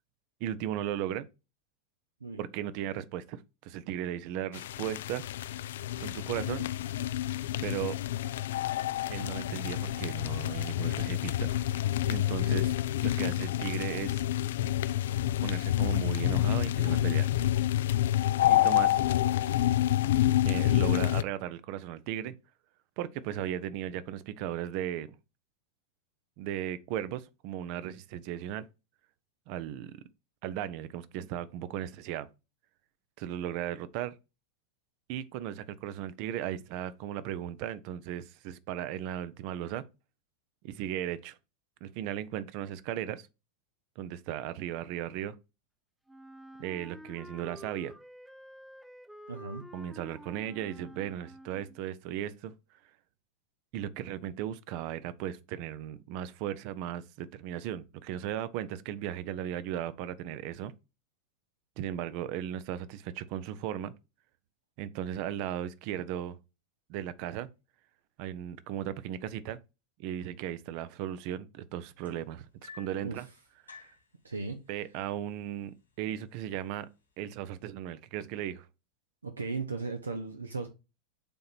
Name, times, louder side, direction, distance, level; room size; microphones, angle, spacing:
voice 1, 0.4-1.3 2.4-5.2 6.0-6.7 7.6-8.0 9.1-11.5 11.8-12.7 13.0-14.2 15.4-17.3 18.5-19.0 20.4-22.4 23.0-25.1 26.4-28.7 29.5-30.0 30.4-32.3 33.2-34.2 35.1-39.9 40.6-41.4 41.8-43.3 44.0-45.4 46.6-47.9 49.7-52.5 53.7-60.7 61.8-63.9 64.8-66.4 66.9-67.5 68.2-69.6 70.0-73.3 74.7-76.9 77.2-78.7, right 11 dB, 45° right, 0.6 m, -36 dB
sound 1, 4.5-21.2, left 13 dB, 60° left, 0.3 m, -28 dB
Wind instrument woodwind instrument, 46.1-51.9, equal, 5° right, 0.6 m, -49 dB
voice 2, 49.3-49.6 73.0-73.3 74.2-74.6 79.2-80.7, right 4 dB, 75° right, 0.8 m, -36 dB
sound 2, 72.0-73.1 73.7-74.1 75.1-75.2 75.6-76.0 76.7-76.8, left 5 dB, 80° left, 2.6 m, -51 dB
6.9 x 3.9 x 5.8 m
figure-of-eight pair, 90°, 0 cm